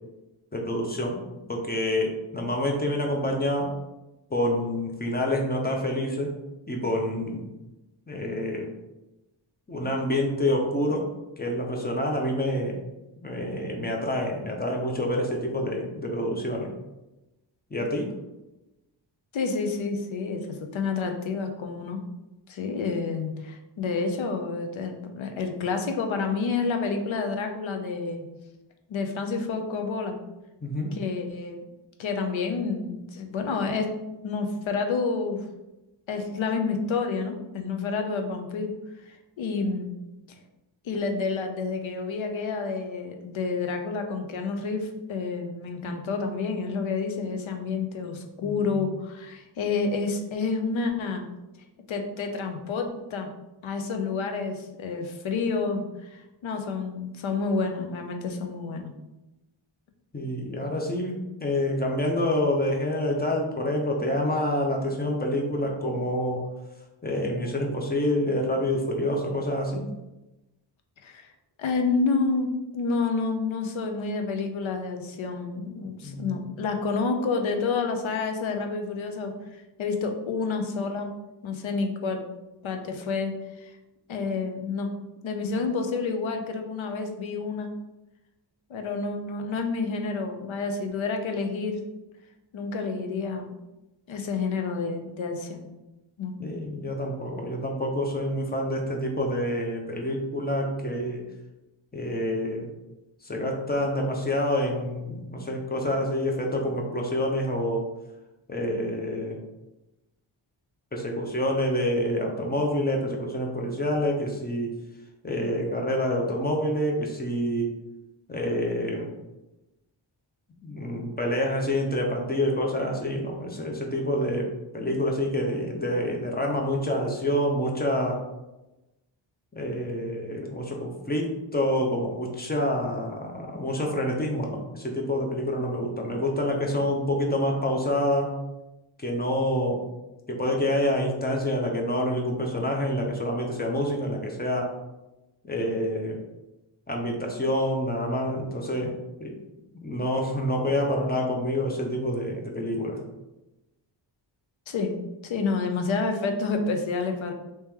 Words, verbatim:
reproducción, porque normalmente viene acompañado por finales no tan felices y por eh, un ambiente oscuro que en lo personal a mí me, me, me atrae, me atrae mucho ver ese tipo de, de producciones. ¿Y a ti? Sí, sí, sí, sí, resultan atractivas, como no. Sí, eh, de hecho, este, el clásico para mí es la película de Drácula de, de Francis Ford Coppola, Ujú. que, que también, bueno, es Nosferatu, es la misma historia, ¿no? Es Nosferatu del vampiro. Y, y desde, la, desde que yo vi aquella de, de Drácula con Keanu Reeves, eh, me encantó también, es lo que dice, ese ambiente oscuro, eh, es, es una, te, te transporta a esos lugares eh, fríos. No, son, son muy buenos, realmente son muy buenos. Y ahora sí, eh, cambiando de género y tal, por ejemplo, ¿te llama la atención películas como eh, Misión Imposible, Rápido y Furioso, cosas así? Eh, no, no, no, no soy muy de películas de acción. No, Mm. las conozco de toda la saga esa de Rápido y Furioso. He visto una sola, no sé ni cuál parte fue. Eh, no, de Misión Imposible igual, creo que una vez vi una, pero no, no, no es mi género. Vaya, si tuviera que elegir, nunca elegiría ese género de, de acción. No. Sí, yo tampoco, yo tampoco soy muy fan de este tipo de películas que eh, se gastan demasiado en, no sé, cosas así, efectos como explosiones o eh, persecuciones de automóviles, persecuciones policiales, que si eh, carreras de automóviles, que si eh, mm, peleas así entre partidos y cosas así, ¿no? Ese, ese tipo de películas así que de- de- derrama mucha acción, mucha, eh, mucho conflicto, como mucha, mucho frenetismo, ¿no? Ese tipo de películas no me gustan. Me gustan las que son un poquito más pausadas, que no, que puede que haya instancias en las que no hable ningún personaje, en las que solamente sea música, en las que sea eh, ambientación, nada más. Entonces, sí, no, no pega para nada conmigo ese tipo de, de películas. Sí, sí, no, demasiados efectos especiales para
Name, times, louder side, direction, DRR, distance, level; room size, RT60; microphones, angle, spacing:
voice 1, 0.5-1.2 1.5-3.7 4.3-6.3 6.7-7.4 8.1-8.7 9.7-11.1 11.4-12.8 13.2-16.7 17.7-18.1 30.6-30.9 48.4-48.9 60.1-66.4 67.0-69.9 76.0-76.4 96.4-101.2 101.9-102.7 103.2-107.9 108.5-109.4 110.9-114.7 115.2-117.7 118.3-119.1 120.6-128.2 129.5-138.4 139.0-139.8 140.3-144.7 145.4-146.2 146.9-149.3 149.8-153.0, left 1 dB, 20° left, 0 dB, 0.6 m, -27 dB
voice 2, 19.3-22.0 22.5-28.3 28.9-30.2 30.9-31.6 32.0-33.9 34.2-35.4 36.1-38.7 39.1-39.9 40.8-51.2 51.9-53.3 53.6-58.9 71.0-71.3 71.6-79.3 79.8-81.1 81.4-82.2 82.6-83.3 83.6-83.7 84.1-84.9 85.2-87.7 88.7-91.8 92.5-93.6 94.1-95.7 96.2-96.3 154.7-155.0 155.2-157.3, left 4 dB, 70° left, 5 dB, 0.7 m, -29 dB
3.0 x 2.9 x 3.5 m, 0.99 s
wide cardioid pair, 110°, 48 cm